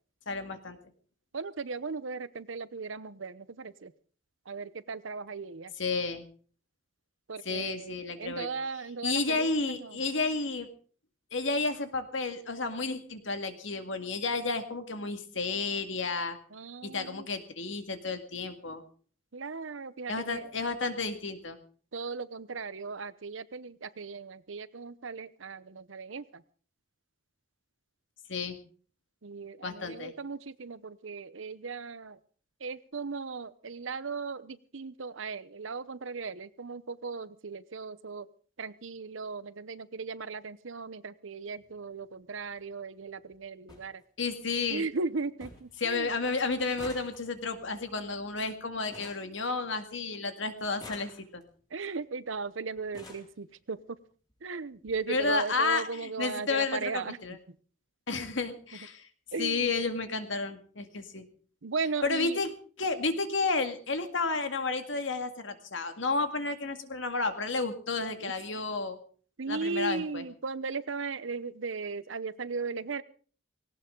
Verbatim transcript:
Salen bastante. Bueno, sería bueno que de repente la pudiéramos ver, ¿no te parece? A ver qué tal trabaja ella. Sí. Porque sí, sí, la quiero ver. Toda, y ella y, no. ella y ella y hace papel, o sea, muy distinto al de aquí de Bonnie. Ella ya es como que muy seria ah. y está como que triste todo el tiempo. Claro, fíjate. Es bastante, es bastante distinto. Todo lo contrario, aquella peli, aquella, en aquella como sale, a no sale en esa. Sí. Y bastante. A mí me gusta muchísimo porque ella es como el lado distinto a él, el lado contrario a él, es como un poco silencioso, tranquilo, ¿me entiendes? Y no quiere llamar la atención, mientras que ella es todo lo contrario, ella es la primera en lugar. Y sí, sí a, mí, a, mí, a mí también me gusta mucho ese tropo, así cuando uno es como de que gruñón, así, y la otra es todo solecito. Y estaba peleando desde el principio. Yo ¿verdad? Todo, ah, todo necesito ver otro capítulo. Sí, ellos me encantaron, es que sí. Bueno, pero y... viste que viste que él él estaba enamoradito de ella desde hace rato, o sea, no vamos a poner que no es súper enamorado, pero a él le gustó desde que la vio sí, la primera vez, pues. Cuando él estaba de, de, había salido del ejército,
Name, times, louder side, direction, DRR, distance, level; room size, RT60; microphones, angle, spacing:
voice 1, 0.3-0.8 5.8-6.2 7.4-8.5 9.0-10.7 11.3-16.4 16.8-18.8 20.1-21.6 28.3-28.6 29.6-30.1 44.2-44.9 45.8-51.4 55.1-57.4 58.1-59.1 59.4-61.2 62.0-62.5 62.8-69.0 69.5-70.2, left 3 dB, 75° left, 7 dB, 2.0 m, -31 dB
voice 2, 1.3-3.9 4.5-5.7 7.3-10.0 16.5-17.3 19.3-20.5 21.9-26.4 29.2-32.2 32.6-38.3 38.6-44.0 44.7-46.1 51.7-54.0 54.4-57.2 59.3-59.7 61.6-62.4 68.2-68.3 69.4-73.0, right 4 dB, 85° right, 16 dB, 0.8 m, -37 dB
sound 1, 41.5-41.8 43.0-43.1 43.3-43.4 43.7-43.9 44.3-44.8 45.1-45.2 45.4-45.8 46.1-50.0 50.6-51.6 52.4-52.5 52.8-53.4 54.3-54.4 54.7-54.9 55.2-55.3, left 1 dB, 20° left, 4.2 m, -50 dB
18.0 x 18.0 x 3.8 m, 0.43 s
head